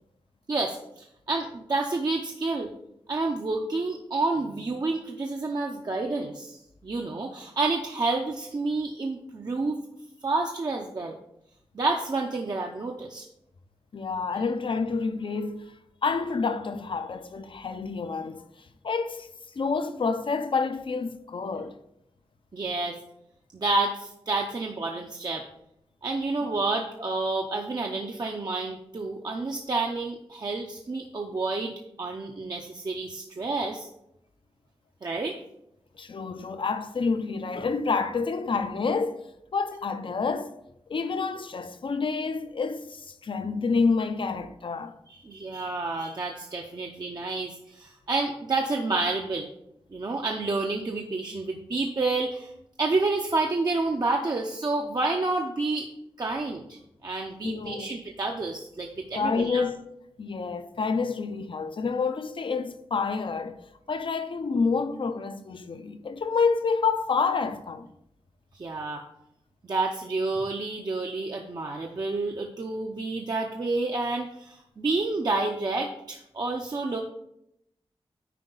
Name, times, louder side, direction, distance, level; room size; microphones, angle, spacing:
voice 1, 0.5-2.7 3.1-9.8 10.2-11.2 11.7-13.2 14.3-14.4 22.5-23.0 23.5-25.4 26.0-33.9 35.0-35.4 45.1-49.5 49.9-52.5 52.8-55.9 56.2-59.7 68.5-69.0 69.6-77.0, right 3 dB, 40° right, 0.7 m, -29 dB
voice 2, 13.9-15.7 16.0-18.4 18.8-21.8 36.0-39.2 39.5-40.6 40.9-44.9 57.4-58.0 59.1-59.9 60.2-63.6 63.9-67.9, left 4 dB, 55° left, 0.6 m, -28 dB
9.2 x 5.0 x 3.9 m
wide cardioid pair, 135°, 10 cm